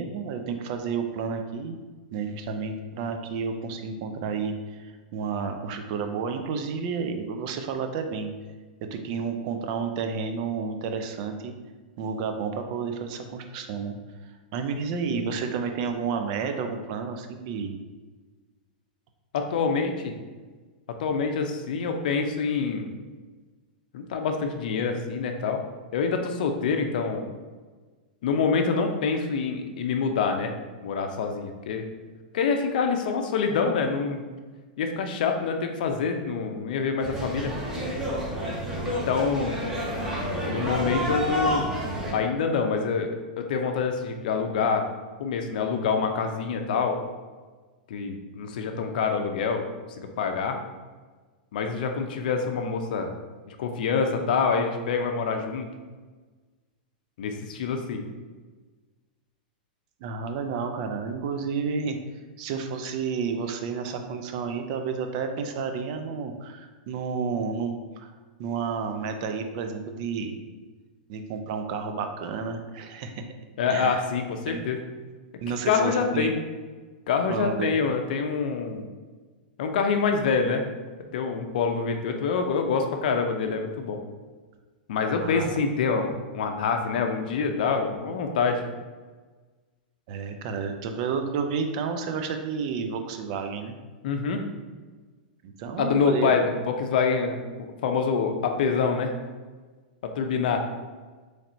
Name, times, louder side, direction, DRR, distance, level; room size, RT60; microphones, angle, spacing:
voice 1, 0.0-1.8 2.1-8.3 8.8-11.5 12.0-14.0 14.5-17.8 60.0-62.0 62.4-68.1 68.4-70.4 71.1-73.2 73.7-74.0 74.5-74.6 75.4-76.3 77.3-77.8 85.2-85.5 90.1-93.7 95.4-96.5, right 5 dB, 50° right, 6 dB, 0.4 m, -31 dB
voice 2, 19.3-20.1 21.0-22.9 23.9-25.6 25.9-27.3 28.2-30.5 30.8-31.8 32.3-34.2 34.8-37.5 38.9-39.5 40.4-41.7 42.1-43.1 43.4-44.9 45.2-47.0 47.9-49.6 50.0-50.6 51.5-53.1 53.5-55.7 57.2-58.0 73.6-74.8 75.7-76.3 77.1-78.9 79.6-80.6 81.1-84.0 84.9-88.6 94.0-94.5 95.8-99.1 100.2-100.6, left 5 dB, 70° left, 5 dB, 0.5 m, -26 dB
sound 1, 37.0-42.1, equal, 15° right, 1.1 m, -29 dB
4.1 x 3.2 x 2.6 m, 1.3 s
hypercardioid pair, 135°, 5 cm